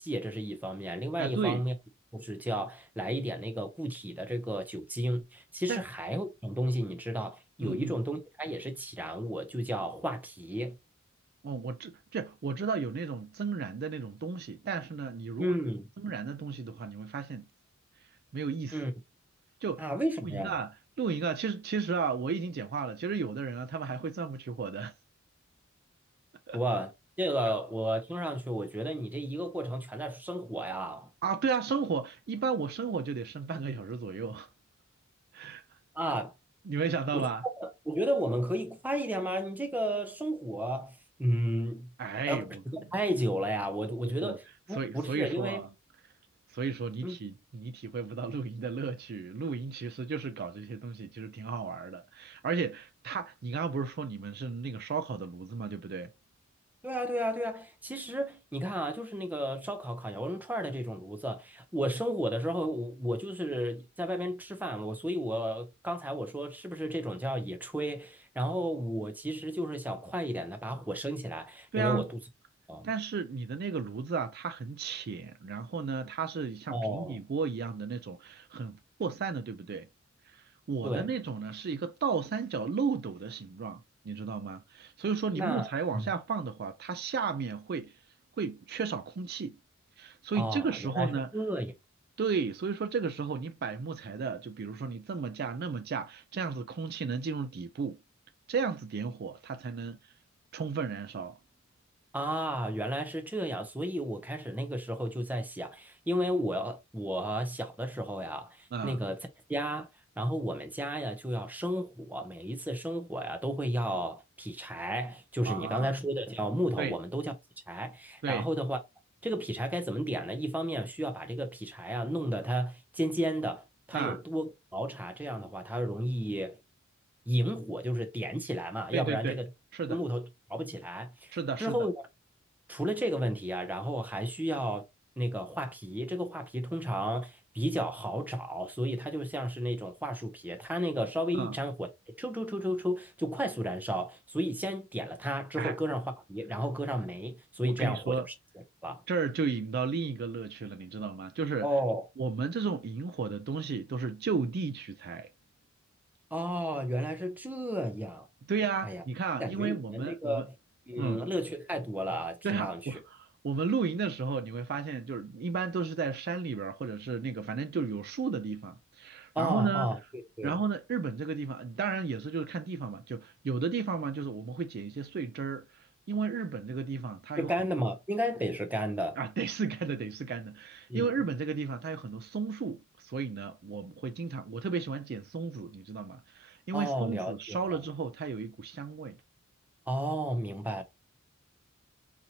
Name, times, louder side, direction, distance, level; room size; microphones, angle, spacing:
voice 1, 0.0-1.7 2.1-10.7 15.4-15.9 18.7-18.9 19.8-20.6 26.5-26.9 27.2-31.1 35.9-36.3 37.1-37.3 37.6-40.9 41.2-41.9 42.3-42.5 42.9-45.6 47.0-47.2 56.8-72.1 72.7-72.9 76.7-77.2 80.8-81.1 85.3-85.7 85.9-86.1 90.3-91.7 102.1-109.2 109.5-109.9 110.2-117.3 117.7-118.8 119.2-126.6 127.3-129.5 129.9-130.2 130.5-131.9 132.7-134.8 135.2-141.9 142.2-148.2 148.8-149.0 151.6-152.0 156.3-158.3 158.8-159.0 159.4-160.5 160.9-163.0 169.4-170.0 170.4-170.5 177.4-179.2 180.9-181.1 186.7-187.6 189.9-190.8, equal, 10° right, 0.6 m, -33 dB
voice 2, 1.2-1.6 5.7-5.8 7.6-8.0 11.4-15.6 16.0-17.5 18.3-18.8 19.6-19.8 20.2-20.7 21.0-24.9 26.5-26.6 31.2-34.5 35.3-35.6 36.7-37.4 42.0-42.4 44.0-44.4 44.7-45.7 46.5-56.1 71.7-72.1 72.8-79.9 80.3-87.9 88.4-89.6 90.0-91.3 92.2-98.0 98.5-100.0 100.5-101.4 108.7-109.0 115.4-115.9 116.8-117.0 118.2-118.5 123.9-124.2 128.9-129.4 129.7-130.0 131.3-131.8 141.3-141.5 145.6-145.8 147.6-148.3 149.1-151.7 152.2-155.3 158.5-160.4 161.0-161.2 162.4-169.9 170.4-177.5 177.8-177.9 179.2-189.2, right 5 dB, 50° right, 0.4 m, -34 dB
4.1 x 2.7 x 2.8 m
head